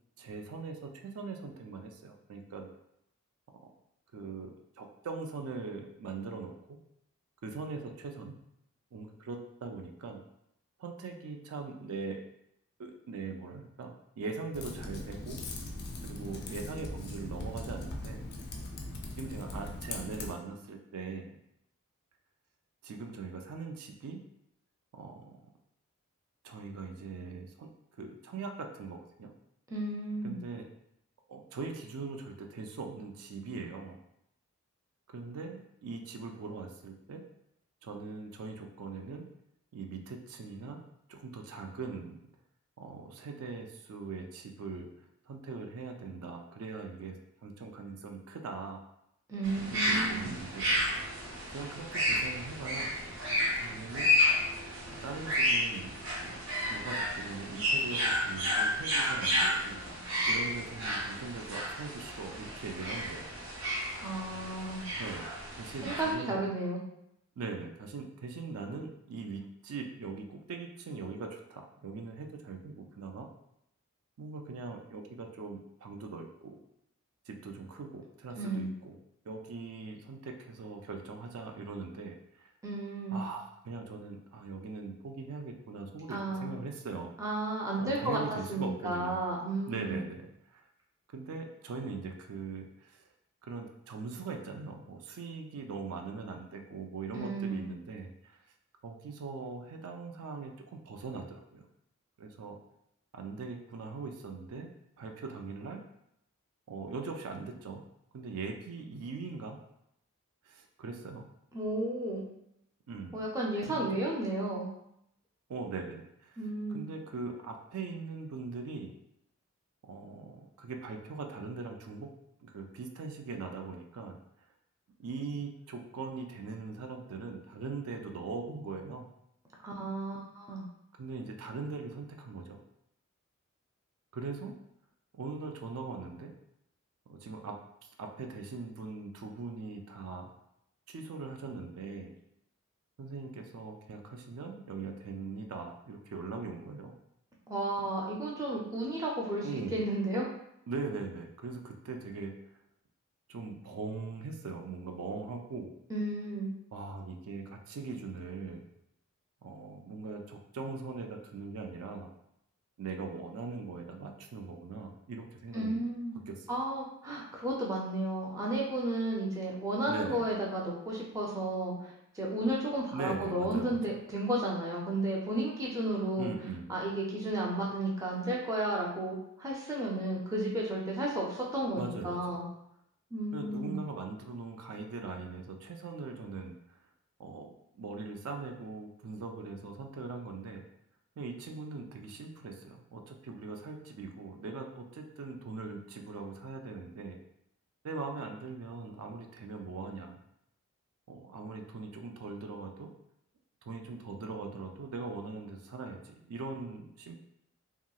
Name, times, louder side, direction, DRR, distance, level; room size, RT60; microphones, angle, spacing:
voice 1, 0.2-2.7 3.6-3.7 4.1-6.5 7.4-8.4 8.9-10.2 10.8-12.2 12.8-15.4 16.0-18.2 19.2-21.4 22.8-24.2 24.9-25.4 26.4-27.7 28.0-29.3 30.2-30.7 31.3-34.0 35.1-37.2 37.8-39.3 39.7-42.2 42.8-44.9 45.3-47.2 47.4-48.8 49.7-50.7 51.5-54.1 54.9-59.8 60.3-63.3 65.0-65.3 65.6-66.4 67.4-73.3 74.2-76.6 77.3-79.0 79.3-82.5 83.1-87.1 87.8-89.2 89.7-90.6 91.1-93.0 93.4-98.4 98.8-101.7 102.2-102.6 103.1-104.7 105.0-105.8 106.7-107.8 108.1-109.6 110.5-111.3 112.9-113.2 113.7-114.1 115.5-116.4 116.7-118.9 119.8-122.1 122.4-124.2 125.0-129.0 131.0-132.6 134.1-134.6 135.1-136.3 137.1-137.6 138.0-140.3 140.9-142.1 143.0-146.9 149.4-149.8 150.7-152.4 153.3-155.7 156.7-158.7 159.4-162.1 162.8-165.8 166.3-166.6 169.9-170.3 172.9-173.8 176.2-176.6 181.8-182.4 183.3-186.5 187.2-190.6 191.2-197.2 197.8-200.2 201.1-202.9 203.6-207.2, right 4 dB, 75° right, 4 dB, 0.4 m, -41 dB
Typing, 14.5-20.3, left 2 dB, 45° left, 0.4 m, -40 dB
voice 2, 29.7-30.4 49.3-50.3 64.0-64.9 65.8-66.8 78.4-78.7 82.6-83.2 86.1-86.6 87.2-88.2 88.5-90.0 97.1-97.7 111.5-112.3 113.1-114.7 116.4-116.9 129.6-130.7 147.5-150.3 155.9-156.5 165.5-166.2 166.5-176.3 176.7-182.5 183.1-183.8, right 1 dB, 15° right, -3 dB, 0.4 m, -33 dB
sound 1, 49.4-66.1, left 1 dB, 60° right, 0.7 m, -31 dB
2.9 x 2.9 x 2.3 m, 0.77 s
head